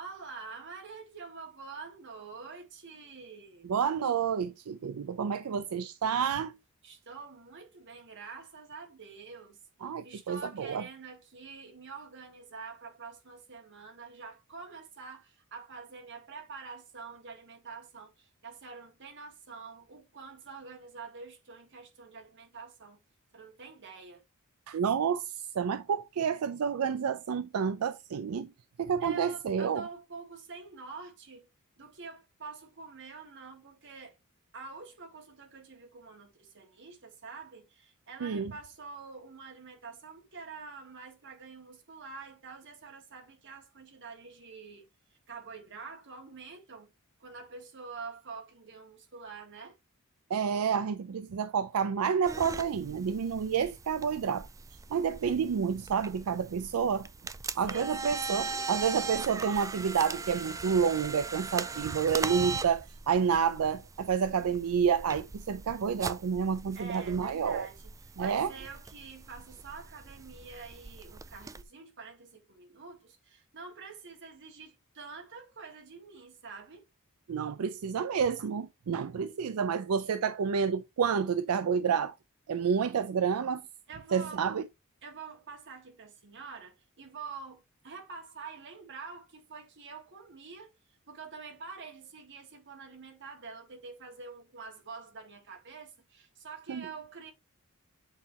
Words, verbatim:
Olá, Maria Dilma, boa noite. Boa noite, querida. Como é que você está? Estou muito bem, graças a Deus. Ai, que coisa Estou boa. querendo aqui me organizar para a próxima semana, já começar a fazer minha preparação de alimentação, que a senhora não tem noção o quão desorganizada eu estou em questão de alimentação. A senhora não tem ideia. Nossa, mas por que essa desorganização tanta assim? O que que Eu, eu tô aconteceu? um pouco sem norte do que eu posso comer ou não, porque a última consulta que eu tive com uma nutricionista, sabe? Ela me Hum, passou uma alimentação que era mais para ganho muscular e tal, e a senhora sabe que as quantidades de carboidrato aumentam quando a pessoa foca em ganho muscular, né? é, a gente precisa focar mais na proteína, diminuir esse carboidrato. Mas depende muito, sabe, de cada pessoa. Às vezes a pessoa, às vezes a pessoa tem uma atividade que é muito longa, é cansativa, é luta, aí nada, aí faz academia, aí precisa de carboidrato, né? Uma quantidade É maior, verdade. Mas né? eu que faço só academia e um cardiozinho de quarenta e cinco minutos, não precisa exigir tanta coisa de mim, sabe? Não precisa mesmo, não precisa, mas você está comendo quanto de carboidrato? É muitas gramas, Eu você vou, sabe? eu vou passar aqui para a senhora e vou repassar e lembrar o que foi que eu comia, porque eu também parei de seguir esse plano alimentar dela. Eu tentei fazer um com as vozes da minha cabeça, só que eu criei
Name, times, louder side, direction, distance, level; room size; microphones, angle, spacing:
voice 1, 0.0-3.7 6.8-9.6 10.0-23.0 23.3-24.2 29.0-31.5 31.8-34.2 34.5-44.9 45.3-46.9 47.2-49.8 57.6-58.3 66.7-67.9 68.2-76.9 83.9-84.5 85.0-90.8 91.1-97.3, right 4 dB, 60° right, 1.8 m, -46 dB
voice 2, 3.6-6.5 9.8-10.8 24.7-28.5 28.8-29.8 38.2-38.5 50.3-54.5 54.9-57.1 57.6-67.7 68.2-68.5 77.3-82.1 82.5-83.6 84.1-84.6 96.7-96.9, right 6 dB, 85° right, 0.4 m, -29 dB
sound 1, 52.3-71.6, right 4 dB, 15° right, 0.3 m, -40 dB
8.1 x 4.1 x 2.8 m
head